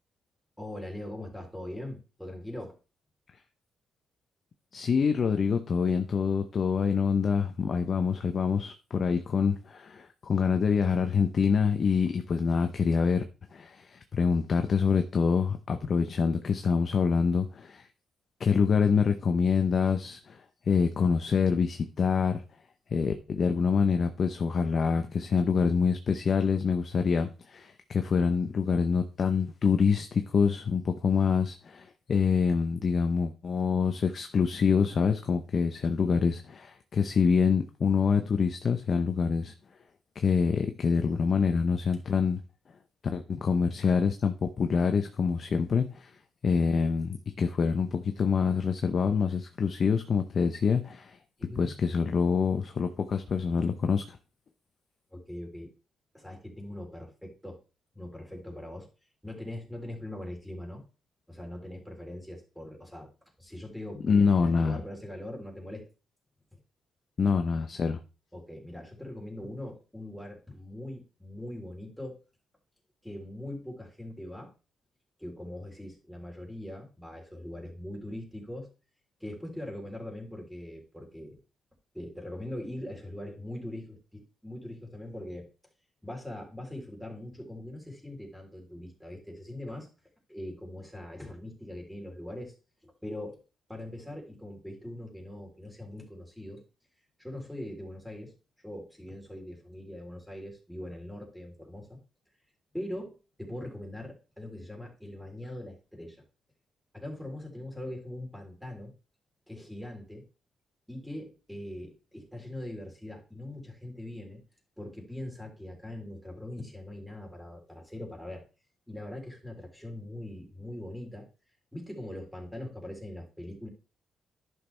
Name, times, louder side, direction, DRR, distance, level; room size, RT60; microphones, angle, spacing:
voice 1, 0.6-2.7 51.4-51.7 55.1-55.7 56.1-57.6 57.9-58.9 59.2-60.8 61.3-63.1 63.4-65.9 66.5-66.6 68.3-72.2 73.0-74.5 75.2-78.7 79.2-81.4 81.9-85.5 86.0-89.9 90.3-92.5 92.8-93.4 93.7-96.6 97.2-98.3 98.6-102.0 102.7-106.2 106.9-108.9 109.5-110.3 110.9-114.4 114.8-118.4 118.9-121.3 121.7-123.7, left 1 dB, ahead, -1 dB, 3.7 m, -41 dB
voice 2, 4.7-13.2 13.5-17.9 18.4-22.4 22.9-39.5 40.1-42.4 43.0-46.2 46.4-51.2 51.6-54.2 64.0-64.8 67.2-68.0, left 6 dB, 50° left, 7 dB, 0.8 m, -26 dB
11.0 x 6.2 x 3.4 m, 0.31 s
cardioid pair, 95°, 0 cm